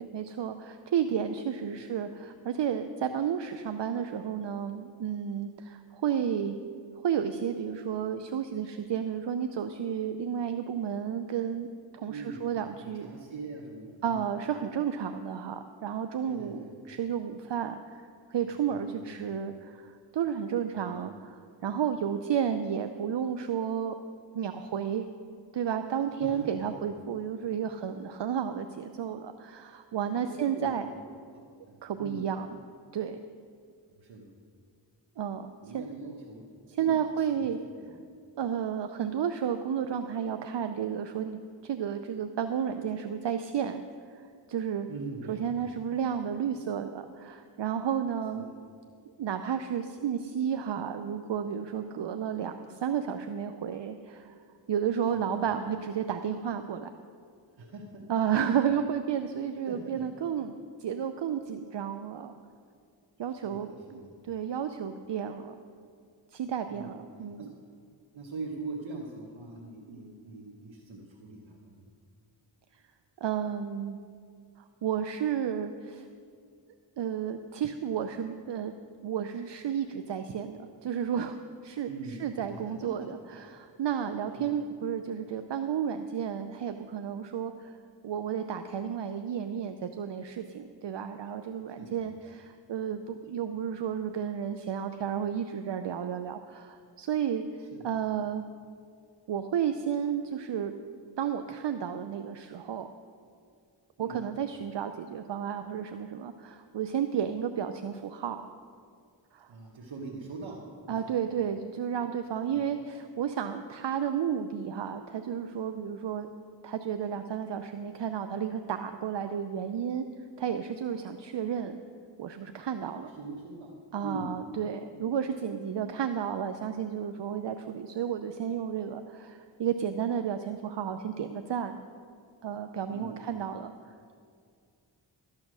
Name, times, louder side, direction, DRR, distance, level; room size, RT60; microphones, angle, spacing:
voice 1, 0.0-6.6 7.0-11.7 11.9-13.1 14.0-23.9 24.3-25.0 25.5-30.8 31.8-32.5 32.9-33.2 35.2-35.5 35.7-35.8 36.7-37.6 38.4-43.8 44.1-44.9 45.3-48.4 49.2-54.4 54.7-56.9 58.1-60.5 60.8-62.3 63.2-63.7 64.3-65.5 66.3-67.5 73.2-74.0 74.8-76.1 77.0-78.7 79.0-81.4 81.6-87.8 88.0-97.4 97.8-98.4 99.3-100.7 101.2-102.9 104.0-108.4 109.3-109.5 110.9-116.3 116.6-120.1 120.4-121.8 122.2-123.1 123.9-131.8 132.4-133.7, right 8 dB, 65° right, 8 dB, 0.6 m, -32 dB
voice 2, 12.1-12.5 12.8-14.3 16.2-16.7 18.7-19.3 20.7-21.0 26.2-26.8 30.1-30.2 30.5-30.8 31.3-32.3 34.0-34.3 35.6-36.5 36.8-37.5 37.8-38.0 44.9-45.4 48.3-48.6 55.1-55.4 57.6-58.5 59.7-60.0 63.3-64.1 66.7-67.0 67.4-67.5 68.1-71.9 81.8-82.2 82.5-83.1 84.3-84.5 91.8-92.1 97.7-97.9 104.0-104.2 109.5-111.2 112.5-112.6 123.1-123.7 124.0-124.3 132.9-133.2, right 3 dB, 85° right, -3 dB, 1.3 m, -42 dB
13.0 x 8.6 x 6.2 m, 2.2 s
cardioid pair, 50°, 45 cm